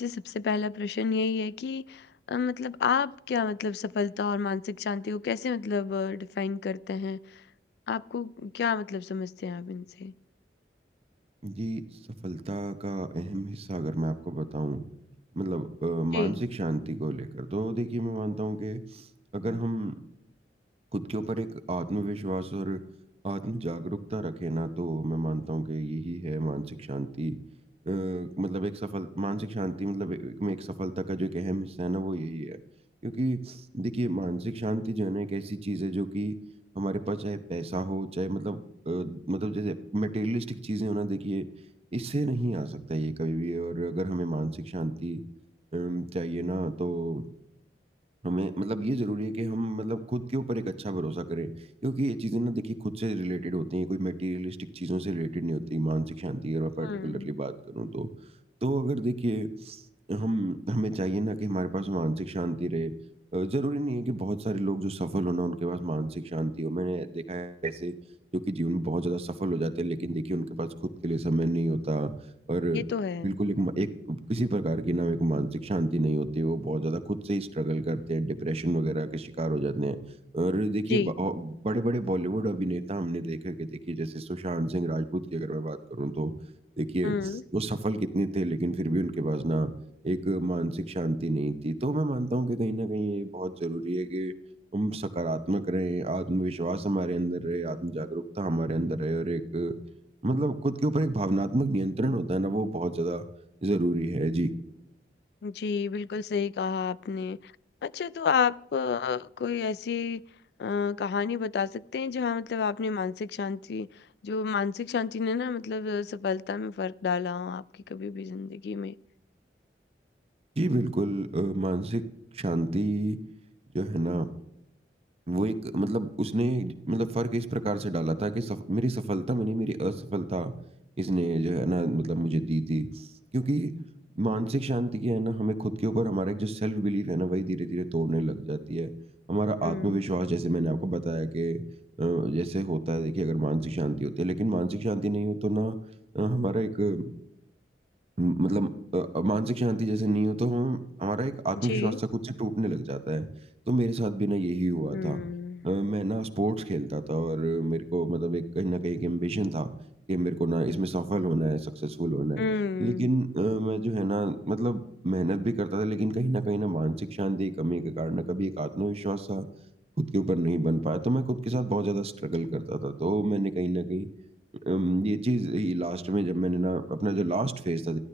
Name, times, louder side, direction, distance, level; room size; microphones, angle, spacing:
voice 1, 0.0-7.4 7.9-10.1 16.1-16.4 19.4-19.6 56.8-57.3 72.7-73.4 80.9-81.1 87.0-87.4 105.4-107.5 107.8-110.2 110.6-113.9 114.2-117.6 117.9-118.9 139.6-140.1 151.6-152.0 154.8-155.7 162.4-163.1, left 5 dB, 65° left, 0.3 m, -30 dB
voice 2, 11.4-11.8 12.2-14.8 15.3-19.0 19.3-20.0 20.9-22.8 23.2-27.4 27.9-32.6 33.0-36.4 36.7-41.4 41.9-45.2 45.7-47.3 48.2-51.5 51.8-58.1 58.6-59.8 60.1-62.9 63.3-67.9 68.3-70.7 71.0-72.1 72.5-72.8 73.2-80.0 80.3-86.3 86.8-87.1 87.5-89.7 90.0-94.3 94.7-99.7 100.2-103.3 103.6-104.5 120.6-122.1 122.3-123.2 123.7-124.3 125.3-130.5 131.0-133.1 133.3-133.7 134.2-138.9 139.3-141.6 142.0-145.8 146.1-147.1 148.2-153.3 153.7-155.2 155.6-159.7 160.1-162.4 162.8-169.5 170.0-174.1 174.7-178.0, right 1 dB, 35° right, 0.8 m, -29 dB
15.0 x 11.0 x 3.3 m
head